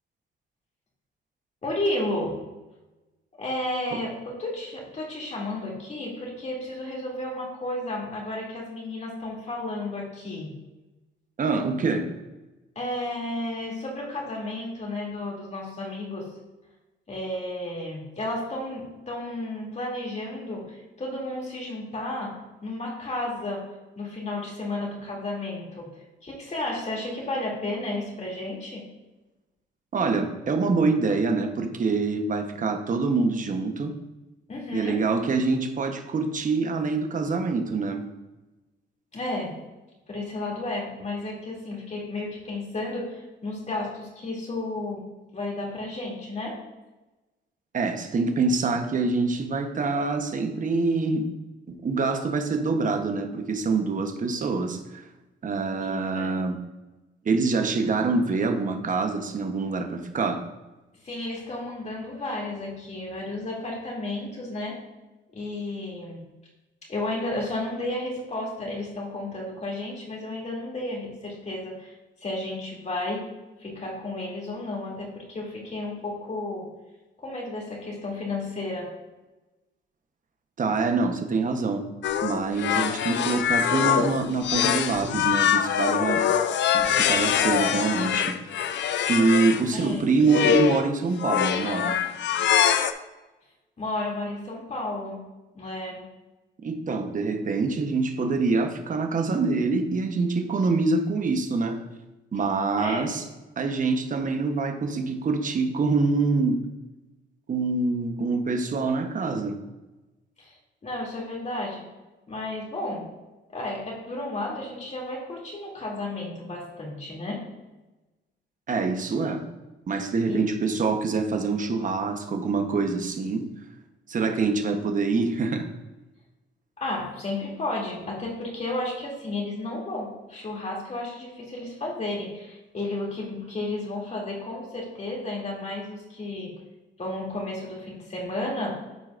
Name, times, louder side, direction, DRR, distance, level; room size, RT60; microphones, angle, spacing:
voice 1, 1.6-2.3 3.4-10.5 12.7-16.3 17.1-22.3 22.6-23.6 24.0-25.9 26.2-28.8 34.5-35.0 39.1-39.5 40.1-45.0 45.3-46.6 55.8-56.3 61.0-64.8 65.3-66.2 66.9-71.9 72.2-73.2 73.6-76.7 77.2-78.9 89.7-90.1 93.8-95.2 95.5-96.0 102.7-103.1 110.4-110.6 110.8-111.8 112.3-113.0 113.5-117.4 120.3-120.6 126.8-136.5 137.0-138.8, left 2 dB, 35° left, -3 dB, 2.7 m, -32 dB
voice 2, 11.4-12.1 29.9-33.9 34.7-38.0 47.7-51.2 51.7-55.0 55.4-56.6 57.2-60.4 80.6-81.8 82.2-86.2 86.6-88.4 89.1-92.0 96.6-101.8 102.3-103.2 103.6-106.6 107.5-109.6 118.7-119.4 119.9-123.4 124.1-125.7, right 4 dB, 40° right, 5 dB, 1.1 m, -25 dB
sound 1, 82.0-89.6 90.2-90.9 91.2-92.9, left 9 dB, 65° left, 0.5 m, -24 dB
13.5 x 4.6 x 2.6 m, 1.1 s
cardioid pair, 90°, 20 cm